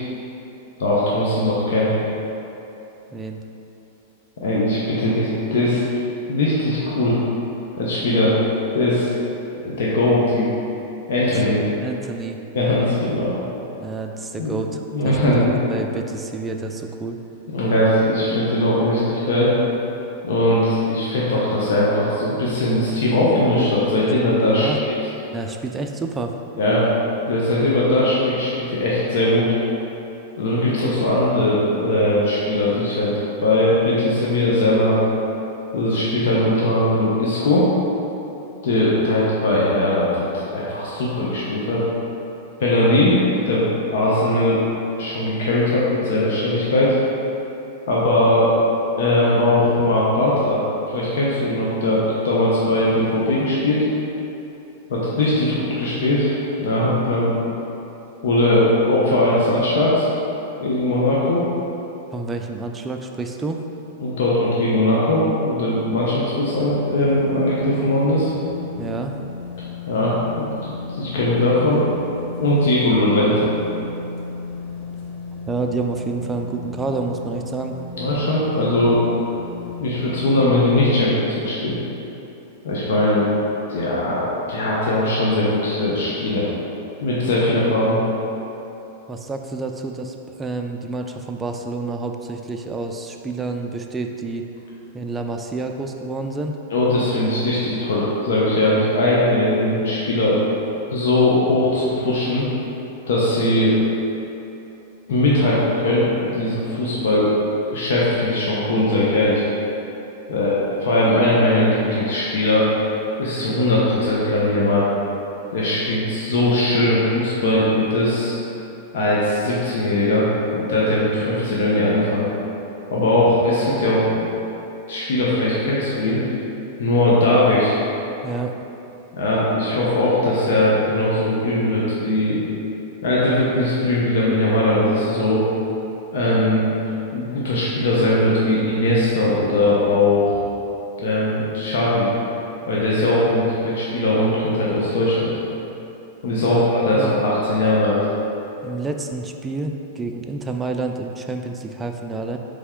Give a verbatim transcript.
Doch, du musst ihn doch kennen. Wen? Eigentlich bitte nicht. Der ist richtig cool als Spieler. Der ist der Go-Team. Anthony. Anthony. Ganz genau. Ja, das ist der Goat. Der spielt auch bei Betis Sevilla, der ist so cool. Ja, ich finde den auch richtig geil. Und ich finde auch, dass er einfach so ein bisschen das Team aufgemischt hat, seitdem er da steht. Ja, er spielt echt super. Ja, seitdem er da steht, spielt er echt sehr gut. Also da gibt es auch so andere äh, Spieler, die ich halt bei Betis Sevilla selber, also das spielt halt unter Isco, der halt bei er einfach super gespielt hat. Bellerin, der Arsenal schon gecarried hat mit seiner Schnelligkeit. Aber er äh, war auch immer Bartra. Vielleicht kennst du ihn noch, der hat damals bei B V B gespielt. Hat richtig gut gespielt. Ja, dann wurde Opfer eines Anschlags gegen Monaco. Von welchem Anschlag sprichst du? Und dort gegen Monaco, wo der Mannschaftsbus äh, angegriffen worden ist. Ja. Ja, ich kenne davon. Und Diego Llorente. Ja, die haben auf jeden Fall einen guten Kader, muss man echt sagen. Ja, schon. Also, ich würde so sagen, wenn die nicht Champions League spielen. Ich meine, der, der hat ja schon sehr gute Spieler. Mit sehr viel Erfahrung. Was sagst du dazu, dass ähm, die Mannschaft von Barcelona hauptsächlich aus Spielern besteht, die in La Masia groß geworden sind? Oh, das finde ich richtig toll. Sag ich ehrlich, eigene Spieler so hoch zu pushen, dass sie mithalten können, diesem Fußballgeschäft finde ich schon cool, sehr ehrlich. Äh, vor allem ein Einheitlichkeitsspieler ist zu hundert Prozent kein Mann. Der spielt so schön Fußball und das als siebzehnjähriger, da hat er mit fünfzehn Jahren angefangen. Aber auch, es gibt ja auch Spieler, vielleicht kennst du ihn, nur dadurch. Ja. Ja, ich hoffe auch, dass er genauso blühen wird wie. Ja, der wird nicht blühen wie der Minimal, aber dass er so ähm, ein guter Spieler sein wird wie Iniesta oder auch ähm, Xavi. Weil der ist ja auch ein Spieler und kommt halt aus Deutschland. Und ist auch gerade erst achtzehn Jahre alt. Im letzten Spiel gegen Inter Mailand im Champions League Halbfinale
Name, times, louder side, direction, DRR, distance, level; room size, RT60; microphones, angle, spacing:
voice 1, 0.8-1.9 4.4-5.8 6.3-7.2 7.8-8.4 8.7-9.1 9.6-10.5 11.1-11.6 12.5-13.3 14.4-14.5 14.9-15.5 17.5-19.6 20.2-24.9 26.6-26.9 27.3-29.5 30.4-33.1 33.4-35.0 35.7-37.7 38.6-41.9 42.6-43.6 43.9-44.7 45.0-46.9 47.9-48.5 49.0-50.6 50.9-53.8 54.9-57.3 58.2-60.1 60.6-61.5 64.0-68.3 69.9-71.8 72.4-73.5 78.0-79.1 79.8-81.7 82.6-83.3 83.7-86.5 87.0-88.0 96.7-100.4 100.9-102.4 103.1-103.8 105.1-107.3 107.7-109.5 110.3-112.7 113.2-114.9 115.5-118.3 118.9-122.3 122.9-124.2 124.9-126.2 126.8-127.8 129.1-132.4 133.0-135.4 136.1-136.7 137.1-140.4 141.0-142.1 142.7-145.3 146.2-148.1, left 1 dB, 75° left, -6 dB, 0.8 m, -19 dB
voice 2, 11.3-12.4 13.8-17.2 24.5-24.8 25.3-26.3 62.1-63.7 68.8-69.1 75.5-77.8 89.1-94.5 94.9-96.6 128.2-128.6 146.5-147.1 148.6-152.4, right 3 dB, 15° right, 3 dB, 0.3 m, -29 dB
sound 1, 66.8-80.2, left 3 dB, 35° left, 0.8 m, -34 dB
4.1 x 3.4 x 3.7 m, 2.9 s
hypercardioid pair, 130°, 0 cm